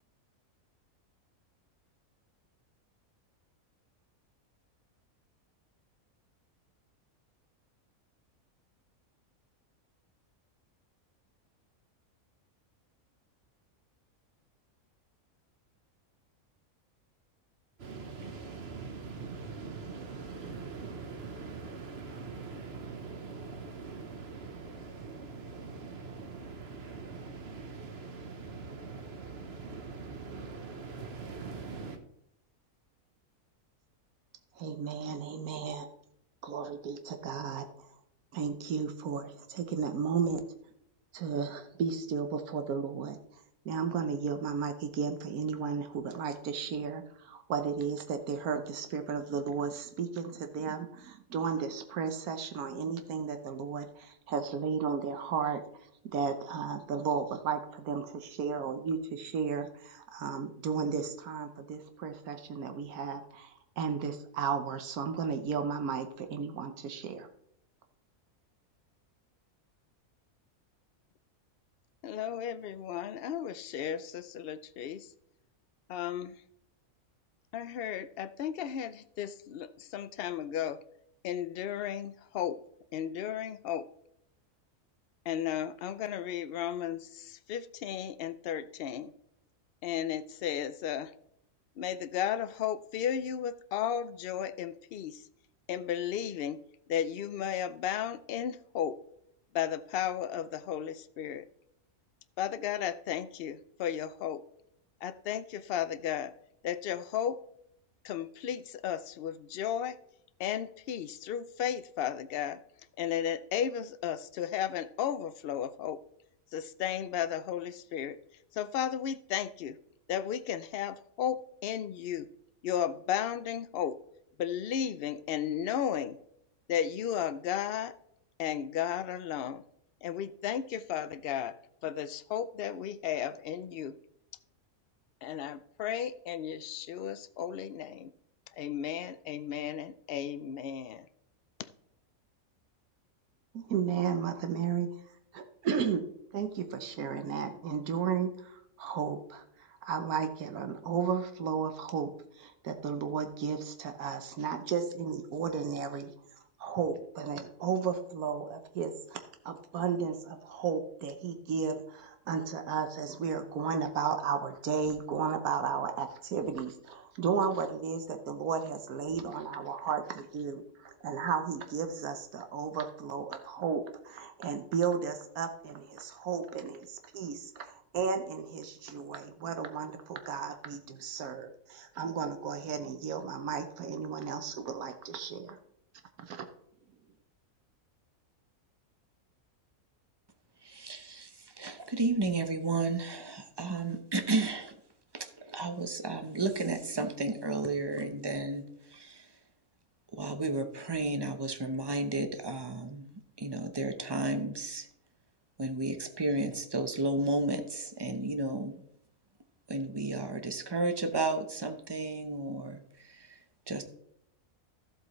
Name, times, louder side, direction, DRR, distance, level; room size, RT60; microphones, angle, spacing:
sound 1, 17.8-32.0, right 4 dB, 50° right, 1.1 m, -42 dB
voice 1, 34.5-35.9 36.4-37.9 38.3-40.4 41.1-67.3 143.5-146.0 146.3-185.6 186.2-186.5, right 6 dB, 85° right, 7 dB, 1.4 m, -34 dB
voice 2, 72.0-75.1 75.9-76.4 77.5-80.8 81.2-82.6 82.9-83.9 85.2-89.1 89.8-91.1 91.8-95.3 95.7-96.6 96.9-99.0 99.5-101.5 102.4-104.4 105.0-106.3 106.6-107.4 108.0-110.0 110.4-112.6 113.0-116.0 116.5-118.2 118.5-119.8 120.1-122.3 122.6-124.0 124.4-126.2 126.7-128.0 128.4-129.6 130.0-134.0 135.2-138.1 138.5-141.1 141.6-141.7, left 9 dB, 60° left, 13 dB, 0.6 m, -34 dB
voice 3, 190.6-194.8 195.1-199.4 200.1-204.9 205.6-208.8 209.7-213.8, right 2 dB, 20° right, 8 dB, 0.7 m, -33 dB
13.5 x 7.8 x 3.1 m, 0.73 s
omnidirectional pair, 1.5 m